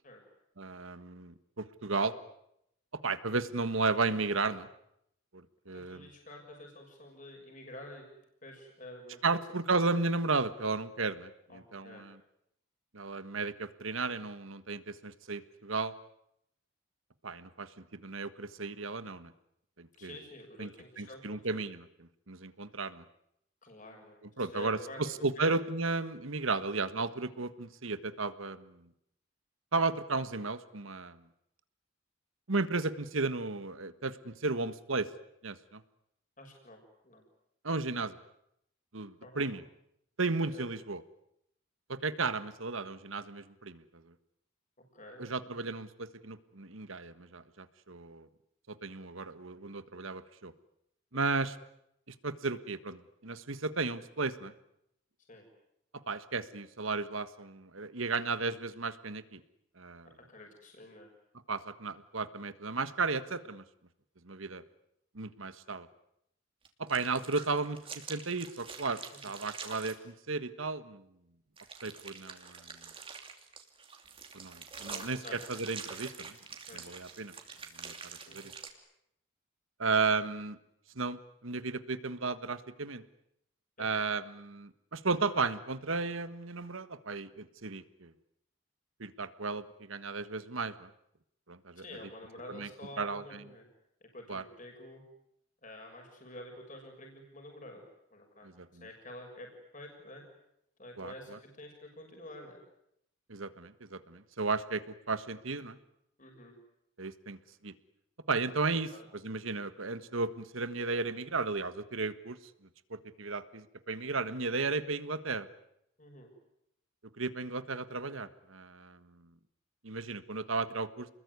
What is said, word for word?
ahm, para Portugal. Opa, e para ver se não me leva a emigrar, não é? Porque Então descartas essa opção de emigrar e preferes, ah, descarto manter-te. por causa da minha namorada, porque ela não quer, né? Então, Ok. ah, ela é médica veterinária, não, não tem intenções de sair de Portugal. Epá, e não faz sentido, né, eu querer sair e ela não, né? Tem Sim, que, sim, os tem dois que, têm que tem que estar seguir um juntos. caminho, né? Temos que nos encontrar, né? Claro, mano. Então, pronto, Isso é agora se fosse mais solteiro eu fixe. tinha emigrado. Aliás, na altura que eu a conheci até estava estava a trocar uns e-mails com uma, uma empresa conhecida no. eh, Deves conhecer o Homes Place, conheces, não? Acho que não, não. É um ginásio de, de Ok, premium. Tem muitos em Lisboa. Só que é cara a mensalidade, é um ginásio mesmo premium, estás a ver? ok. Eu já trabalhei num Homes Place aqui no, em Gaia, mas já, já fechou. Só tem um agora, o- onde eu trabalhava fechou. Mas isto para dizer o quê? Pronto, e na Suíça tem Homes Place, não é? Sim. Opá, esquece, e os salários lá são. eh, Ia ganhar dez vezes mais que ganho aqui. Ah, A- Acredito que sim, né? opá, só que, na- claro, também é tudo é mais caro e etcétera. Mas, mas tens uma vida muito mais estável. Opa, e na altura eu estava muito resistente a isso, só que claro, estava a acabar de a conhecer e tal, não- optei por não, hum, por não, por não- nem sequer Aceitar. fazer a entrevista, né? Nem Sim. valia a pena, não ia estar a fazer isso. Ahm, Senão a minha vida podia ter mudado drasticamente. Yeah. Ahm, mas pronto, opá, encontrei a minha namorada, opá, e eu decidi que prefiro estar com ela do que ganhar dez vezes mais, não é? Pronto, às Sim, vezes é é uma difícil namorada também encontrar só, alguém, né? Enquanto o claro, emprego, ah, há mais possibilidade de encontrar um emprego do que uma namorada. Uma namorada, se é exatamente, aquela que é perfeita, né? Então, então é claro, assim claro. que tens que continuar, né? Exatamente, exatamente. Se eu acho que é aquilo que faz sentido, não é? Uhum. É isso que tem que seguir. Opa, então é isso. Pois imagina, antes de eu a conhecer, a minha ideia era emigrar. Aliás, eu tirei o curso de Desporto e Atividade Física para emigrar. A minha ideia era ir para a Inglaterra. Uhum. Eu queria ir para a Inglaterra trabalhar. Ahm, imagina, quando eu estava a tirar o curso,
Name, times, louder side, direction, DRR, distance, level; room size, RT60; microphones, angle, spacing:
voice 1, 0.6-2.1 3.0-4.7 5.3-6.1 9.2-12.2 12.9-15.9 17.2-19.3 19.8-20.1 20.6-20.7 21.0-23.0 24.4-28.9 29.7-31.2 32.5-35.1 35.4-35.8 37.6-38.2 38.9-39.6 40.2-41.0 41.9-44.0 45.2-48.3 48.7-50.5 51.1-51.6 52.1-54.5 56.1-59.4 59.8-60.1 61.5-63.6 64.2-64.6 65.1-65.9 66.8-71.0 71.8-72.8 74.3-76.3 76.7-77.3 77.8-78.5 79.8-80.6 80.9-83.0 83.8-88.1 89.0-90.9 91.5-91.8 92.5-92.7 93.0-93.4 94.3-94.4 98.4-98.8 101.0-101.4 103.3-105.8 107.0-107.4 107.6-107.7 108.3-112.4 112.9-115.5 117.2-119.2 119.8-121.1, right 3 dB, 80° right, 13 dB, 1.6 m, -34 dB
voice 2, 5.7-8.0 8.4-9.3 11.5-12.0 20.0-21.2 23.6-25.1 25.4-25.5 36.4-36.8 37.0-37.2 39.2-39.5 40.5-40.7 44.9-45.3 51.1-51.2 55.3-55.4 60.0-61.1 69.2-69.3 74.8-75.4 76.7-76.9 78.2-78.5 83.8-84.0 91.8-93.7 94.0-95.0 95.6-97.8 98.1-98.5 98.8-100.2 100.8-102.6 106.2-106.5 108.9-109.1 116.0-116.3, left 1 dB, 40° left, 1 dB, 6.2 m, -49 dB
sound 1, 66.6-70.0 71.6-78.7, right 5 dB, 25° right, 2.8 m, -46 dB
29.5 x 21.0 x 9.6 m, 0.79 s
head